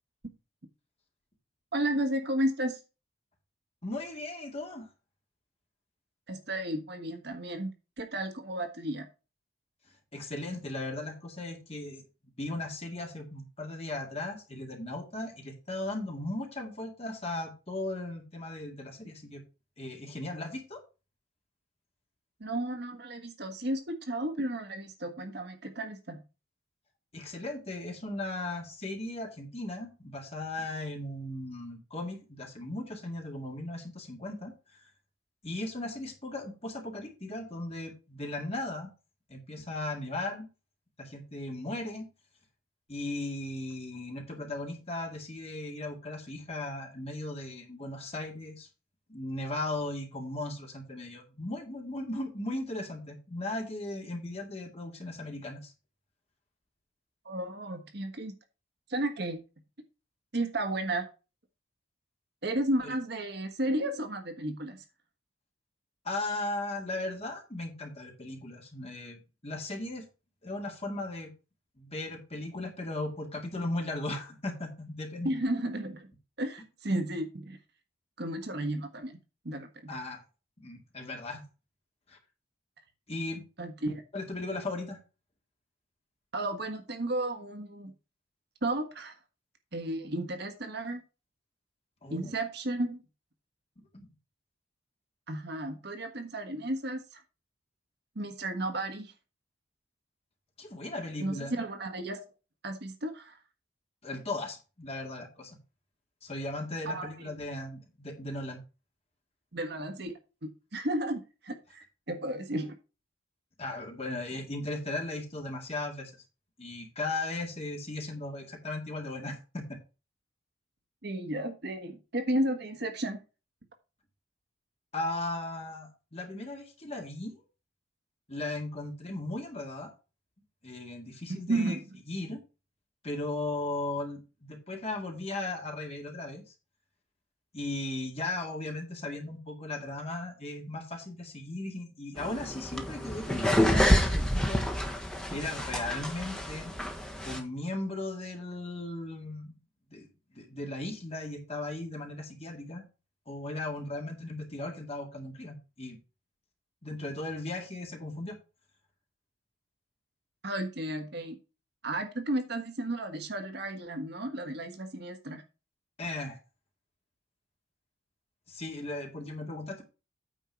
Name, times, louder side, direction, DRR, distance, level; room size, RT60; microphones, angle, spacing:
voice 1, 1.7-2.8 6.3-7.7 8.0-9.1 22.4-26.2 57.2-58.3 58.9-59.4 60.3-61.1 62.4-64.8 75.2-76.1 76.4-77.6 78.2-79.2 79.4-79.9 83.6-84.0 86.3-87.9 88.6-89.2 89.7-91.0 92.1-93.0 95.3-97.2 98.1-99.1 101.2-102.2 102.6-103.4 106.8-107.3 109.5-110.1 110.7-112.7 121.0-123.2 131.5-131.8 160.4-161.4 161.8-165.4, right 1 dB, 55° right, 6 dB, 1.4 m, -33 dB
voice 2, 3.8-4.9 10.1-12.0 12.4-19.4 19.8-20.8 27.1-34.8 35.4-38.9 39.3-40.5 41.0-42.1 42.9-48.7 49.1-55.7 62.8-62.9 66.0-70.0 70.4-71.3 71.8-75.4 79.9-80.2 80.6-81.4 82.1-82.2 83.1-83.4 84.1-85.0 92.0-92.3 93.9-94.1 100.6-101.5 104.0-105.6 106.2-108.6 113.6-116.1 116.6-119.8 124.9-127.4 128.3-129.9 130.6-131.8 132.1-132.4 133.0-136.5 137.5-144.7 145.3-146.8 147.2-149.5 149.9-150.1 150.3-152.8 153.3-156.0 156.8-158.4 166.0-166.4 168.5-169.8, left 2 dB, 30° left, 2 dB, 2.1 m, -37 dB
sound 1, 142.2-147.4, equal, 5° left, 1.1 m, -28 dB
9.1 x 4.5 x 5.8 m, 0.30 s
head